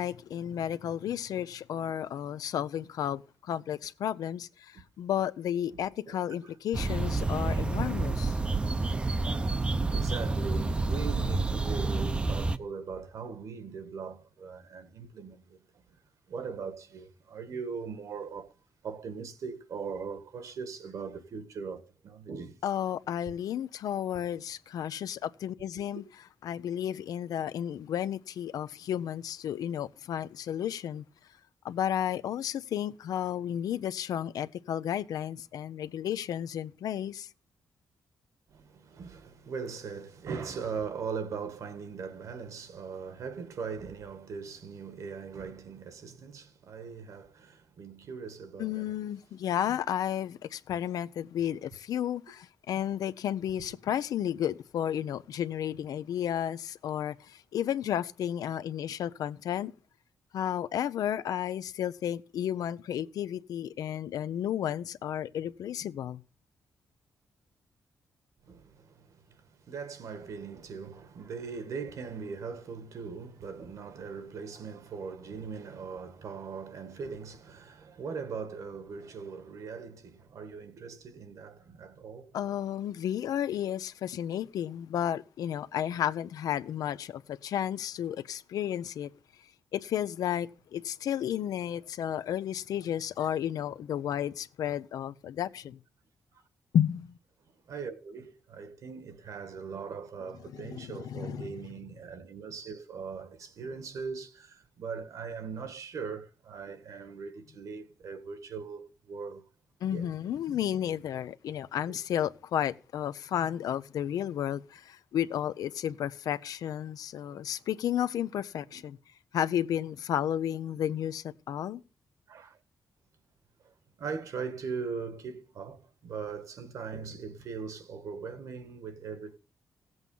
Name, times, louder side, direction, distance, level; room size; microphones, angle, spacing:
voice 1, 0.0-8.4 22.6-26.0 26.4-31.0 31.6-37.3 48.6-59.7 60.3-66.2 82.3-89.1 89.7-95.8 96.7-97.2 100.5-101.5 109.8-119.0 119.3-121.8, left 10 dB, 85° left, 0.7 m, -32 dB
sound 1, 6.7-12.6, right 3 dB, 15° right, 0.7 m, -29 dB
voice 2, 8.9-9.6 9.9-15.6 16.3-18.5 18.8-22.6 25.8-25.9 38.5-48.9 53.6-53.7 68.4-82.3 97.7-109.4 109.9-110.1 117.3-117.4 118.7-118.8 122.3-122.6 123.6-123.7 124.0-129.4, right 5 dB, 60° right, 1.5 m, -40 dB
16.0 x 8.1 x 5.4 m
wide cardioid pair, 160°, 6 cm